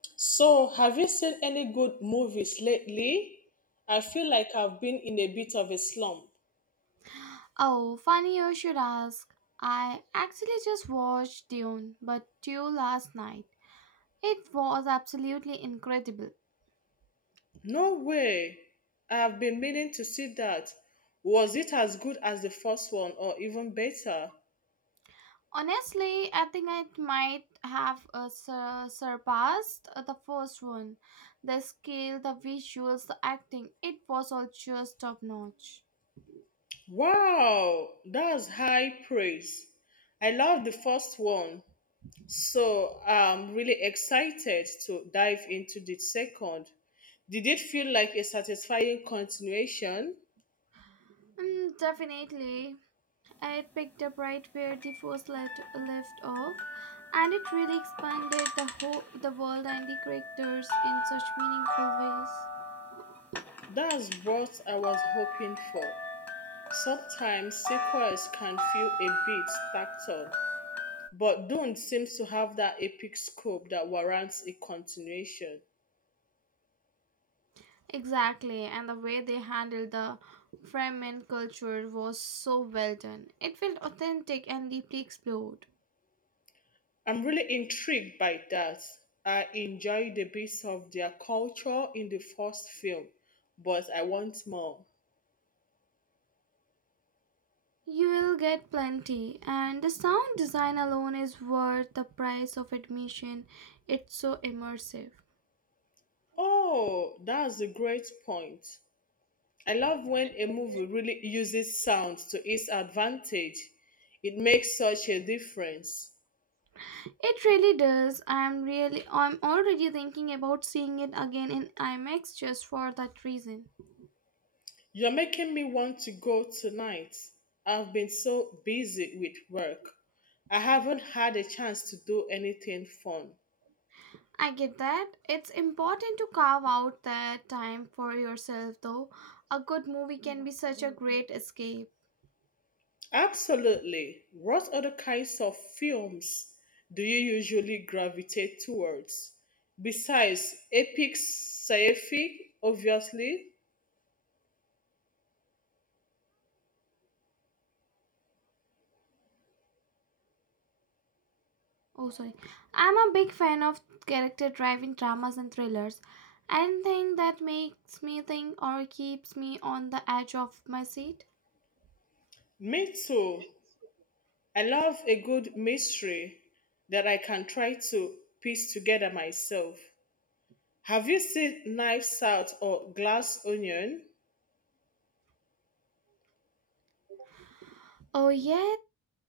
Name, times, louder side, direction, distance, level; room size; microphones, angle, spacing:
voice 1, 0.2-3.4 3.9-6.2 17.6-18.6 19.1-20.7 21.2-24.3 36.9-39.6 40.2-41.6 42.3-46.6 47.3-50.1 63.7-65.9 66.7-70.3 71.1-75.6 87.1-88.9 89.2-93.1 93.6-94.8 106.4-108.8 109.7-113.7 114.2-116.1 124.9-127.3 127.7-129.8 130.5-133.3 143.1-146.4 146.9-149.3 149.8-153.4 172.6-173.5 174.5-176.3 176.9-179.9 180.8-184.0, left 3 dB, 20° left, 0.4 m, -30 dB
voice 2, 7.0-9.2 9.6-13.4 13.7-13.8 14.2-16.3 25.2-35.8 36.3-36.4 51.4-52.8 53.4-62.3 63.3-63.4 77.9-85.6 97.9-105.1 110.6-110.8 116.8-123.6 124.0-124.1 133.9-134.1 134.4-141.8 162.0-163.8 164.1-167.7 168.0-171.1 187.1-188.8, right 7 dB, 55° right, 0.8 m, -31 dB
sound 1, 54.7-59.2 59.6-64.4 64.7-71.1, left 1 dB, 5° left, 1.4 m, -35 dB
4.6 x 2.4 x 4.1 m
cardioid pair, 45°, 40 cm